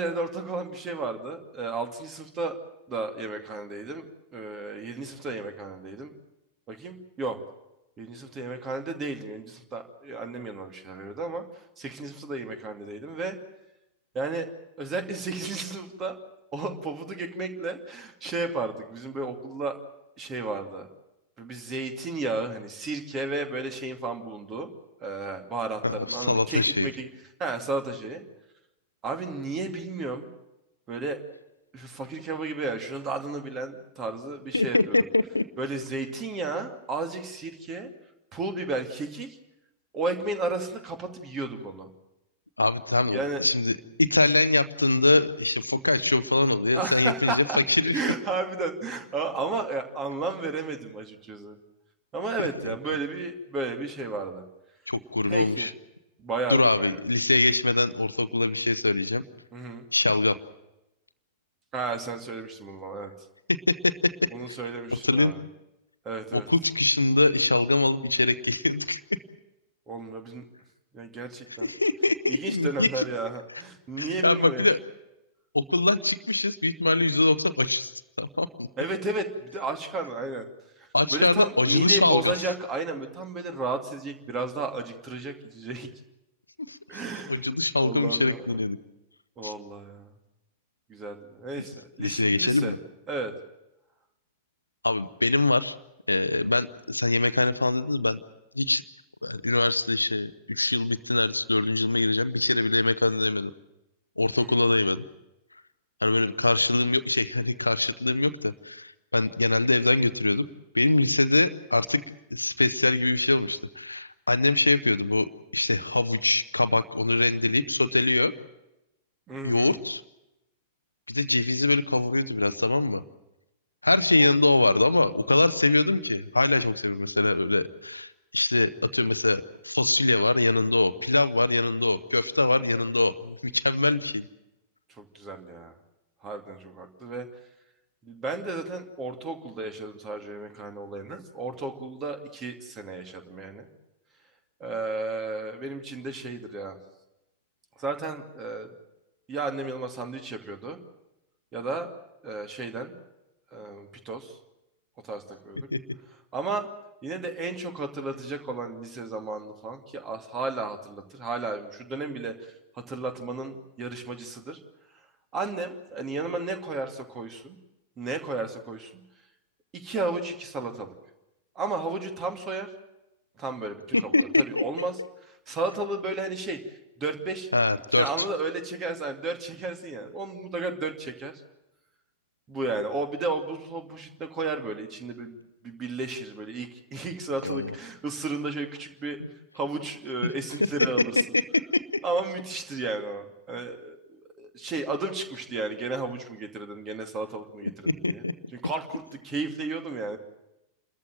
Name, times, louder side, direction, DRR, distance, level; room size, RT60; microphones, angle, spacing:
voice 1, 0.0-2.6 2.9-4.0 4.3-6.1 6.7-7.4 8.0-11.4 11.8-13.4 14.1-14.5 14.8-16.1 16.5-19.8 20.2-20.9 21.4-24.7 25.0-27.1 27.4-28.2 29.0-30.3 30.9-31.2 31.7-35.0 35.6-37.9 38.3-39.4 39.9-41.9 43.0-43.5 46.7-47.6 47.9-51.6 52.1-54.4 55.2-55.7 56.2-57.0 59.5-59.9 61.7-63.1 64.3-65.4 66.0-66.5 69.9-70.4 70.9-71.7 72.3-74.7 78.8-80.5 80.8-85.9 86.9-87.4 87.8-88.5 89.4-90.1 90.9-92.7 93.1-93.3 104.4-104.6 119.3-119.8 124.2-124.3 135.0-135.7 136.2-137.3 138.0-143.7 144.6-146.8 147.8-148.8 149.3-150.8 151.5-151.9 152.2-152.9 153.5-154.4 155.0-155.7 156.3-156.7 157.0-162.5 162.9-164.6 165.3-167.6 168.0-168.9 169.7-170.9 171.5-172.7 173.4-177.5 178.0-181.3 182.5-189.2 189.5-191.2 192.0-198.2 198.5-200.2, right 3 dB, 25° right, 6 dB, 2.6 m, -33 dB
voice 2, 25.8-26.9 34.5-35.4 42.6-48.0 52.6-52.7 54.9-55.7 56.5-59.2 59.9-60.4 63.7-63.9 64.5-64.6 65.0-65.3 66.3-69.0 71.6-73.0 74.0-74.8 75.5-77.9 78.2-78.7 80.9-82.3 86.7-87.0 87.3-88.8 89.4-89.5 92.0-92.8 94.8-95.8 96.1-98.2 98.6-98.8 99.2-103.5 104.2-105.0 106.0-110.5 110.7-112.0 112.3-118.3 119.4-120.0 121.1-123.0 123.8-134.3 155.7-155.8 173.9-174.6 177.5-178.2 187.4-187.7 198.0-198.3, left 2 dB, 85° left, 15 dB, 0.7 m, -23 dB
28.5 x 14.0 x 9.0 m, 0.94 s
figure-of-eight pair, 90°, 0 cm